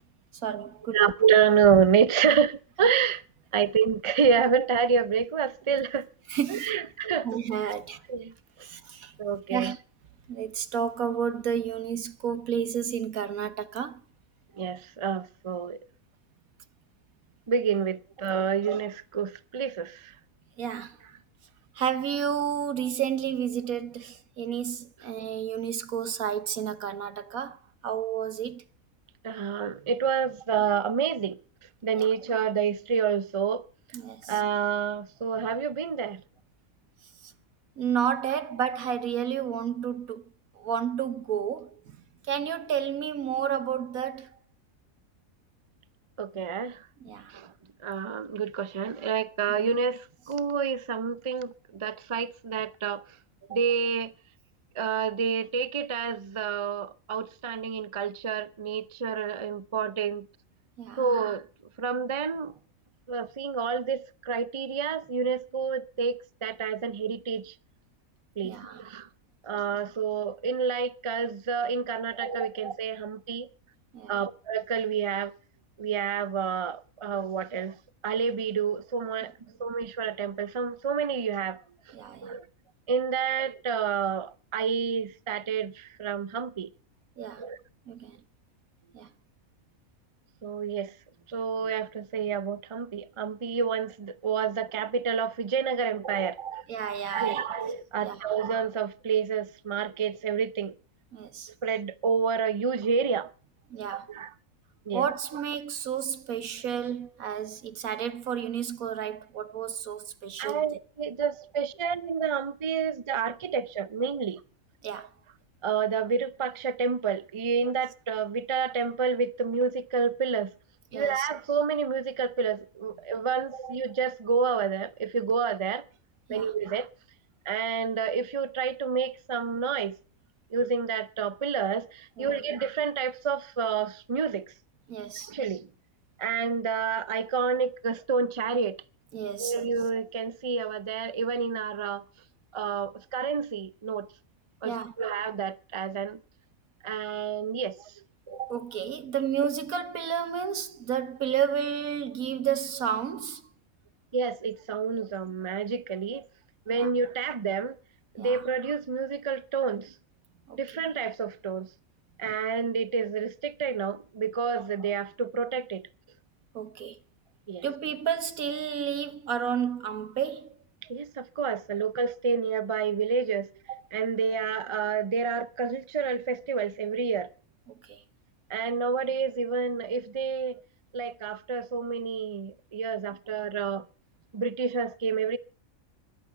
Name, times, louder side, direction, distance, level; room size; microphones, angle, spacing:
voice 1, 0.3-0.9 6.3-6.8 7.2-8.0 8.6-9.1 9.5-9.8 10.3-14.0 20.6-21.0 21.7-28.6 32.0-32.1 33.9-34.4 37.2-37.3 37.8-40.2 40.6-42.0 42.3-44.3 47.0-47.4 49.6-49.7 60.8-61.0 68.4-68.8 73.9-74.1 81.9-82.4 87.2-87.4 87.9-88.2 88.9-89.1 96.7-97.5 98.0-98.3 101.1-101.5 103.7-104.1 104.9-110.6 114.8-115.1 120.9-121.3 126.3-126.5 132.2-132.4 134.9-135.3 139.1-139.6 144.6-144.9 148.3-153.4 156.7-156.9 158.2-158.4 160.5-160.6 166.5-167.0 167.6-170.6 173.7-173.8 177.8-178.0, right 8 dB, 80° right, 1.5 m, -31 dB
voice 2, 0.9-3.2 3.5-6.1 6.5-7.3 7.6-7.7 8.1-8.3 9.2-9.7 14.6-15.8 17.5-20.1 29.2-31.4 31.8-33.6 34.3-36.2 46.2-46.8 47.3-47.5 47.8-53.0 53.5-54.1 54.8-60.3 61.0-61.4 61.8-62.5 63.1-67.5 68.4-69.1 69.4-73.5 74.1-75.3 75.8-77.8 78.0-79.3 79.6-81.6 82.2-82.4 82.9-86.7 87.4-87.6 90.4-90.9 91.3-96.6 97.1-100.7 101.6-103.3 104.1-104.3 104.9-105.0 110.4-114.4 115.6-120.5 120.9-125.8 126.3-126.9 127.5-130.0 130.5-134.5 135.3-135.7 136.2-138.8 139.4-142.0 142.5-144.1 144.6-146.2 146.8-147.8 148.3-148.4 154.1-156.2 156.7-157.8 158.1-159.9 160.6-161.7 162.2-165.8 167.5-167.6 170.9-173.5 173.9-177.3 178.5-180.6 180.9-183.8 184.3-185.4, right 6 dB, 40° right, 0.4 m, -28 dB
14.0 x 11.5 x 5.8 m
omnidirectional pair, 1.5 m